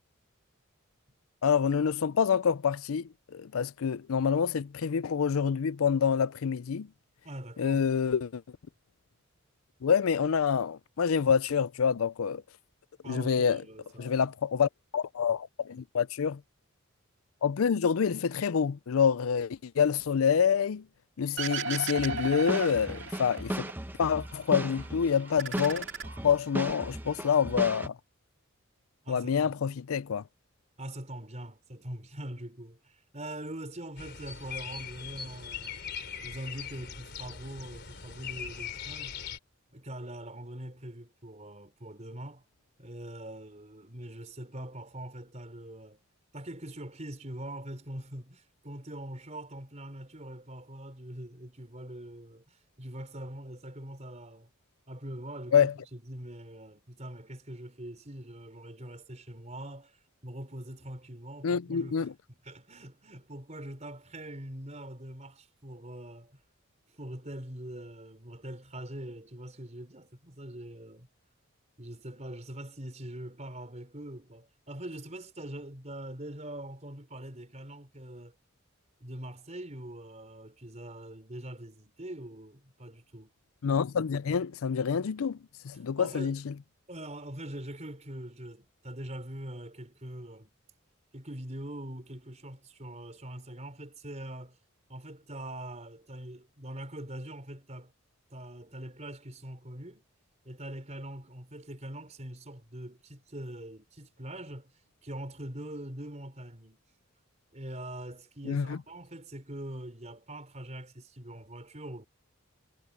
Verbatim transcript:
Alors, nous ne sommes pas encore partis euh, parce que normalement c'est prévu pour aujourd'hui pendant l'après-midi. Ah, d'accord. Euh, ouais, mais on a, moi j'ai une voiture, tu vois, donc euh, Ah, je donc, vais, euh, je vais ça... la prendre, on va la prendre en une voiture. En plus, aujourd'hui, il fait très beau. Genre, euh, il y a le soleil, le ciel, le ciel est bleu, euh, enfin, il fait pas froid du tout, il n'y a pas de vent. Franchement, je pense là, on va, on Ah, va ça bien tombe... profiter, quoi. ah, ça tombe bien, ça tombe bien, du coup. Euh, nous aussi, en fait, pour les randonnées, on nous indique qu'il fera beau, euh, qu'il fera beau le, le week-end, car la, la randonnée est prévue pour, euh, pour demain. Euh, mais je sais pas, parfois, en fait, t'as le, t'as quelques surprises, tu vois, en fait, quand, quand t'es en short, en plein nature, et parfois, tu, tu vois le, tu vois que ça, ça commence à, à pleuvoir, du coup, Ouais, tu te dis, mais euh, putain, mais qu'est-ce que je fais ici? Je- J'aurais dû rester chez moi, me reposer tranquillement. Hum, Pourquoi hum, je, hum. pourquoi je taperais une heure de marche pour, euh, pour tel, euh, pour tel trajet? Tu vois ce que je veux dire? C'est pour ça que j'ai, euh, je sais pas, je sais pas si, si je pars avec eux ou pas. Après, je sais pas si tu as, déjà entendu parler des calanques euh, de Marseille ou euh, tu les as déjà visités ou pas du tout. Non, ça me dit rien, ça me dit rien du tout. C'est- De quoi En fait, s'agit-il? euh, en fait, j'ai j'ai cru que tu as déjà vu euh, quelques, euh, quelques vidéos ou quelques shorts sur, euh, sur Instagram. En fait, c'est euh, en fait, t'as, t'as- dans la Côte d'Azur, en fait, tu as, les plages qui sont connues et tu as les calanques. En fait, les calanques, c'est une sorte de petite, euh, petite plage qui est entre deux, deux montagnes. Et euh, ce qui est Mhm. sympa, en fait, c'est qu'il n'y a pas un trajet accessible en voiture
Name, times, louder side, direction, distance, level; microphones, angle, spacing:
voice 1, 1.4-6.9 7.6-8.4 9.8-12.4 13.1-13.6 14.0-16.4 17.4-20.8 21.2-23.7 24.0-25.9 26.2-28.0 29.1-30.2 55.5-55.7 61.4-62.1 83.6-85.4 85.6-86.5 108.5-108.8, left 7 dB, 80° left, 0.5 m, -27 dB
voice 2, 7.2-7.8 13.0-14.3 15.7-15.8 29.0-29.6 30.8-35.8 36.2-39.1 39.7-42.4 42.8-46.0 46.3-54.5 54.9-60.0 60.2-66.4 66.9-71.1 71.8-78.3 79.0-83.3 86.0-86.3 86.9-90.5 91.1-94.6 94.9-97.9 98.3-100.0 100.4-104.7 105.0-106.8 107.5-112.0, right 1 dB, 35° right, 4.4 m, -43 dB
sound 1, 21.4-23.7 24.0-24.9 25.2-26.7, right 4 dB, 60° right, 2.1 m, -36 dB
sound 2, 21.7-27.9, right 1 dB, 10° right, 0.8 m, -37 dB
sound 3, 34.0-39.4, left 7 dB, 50° left, 3.5 m, -41 dB
head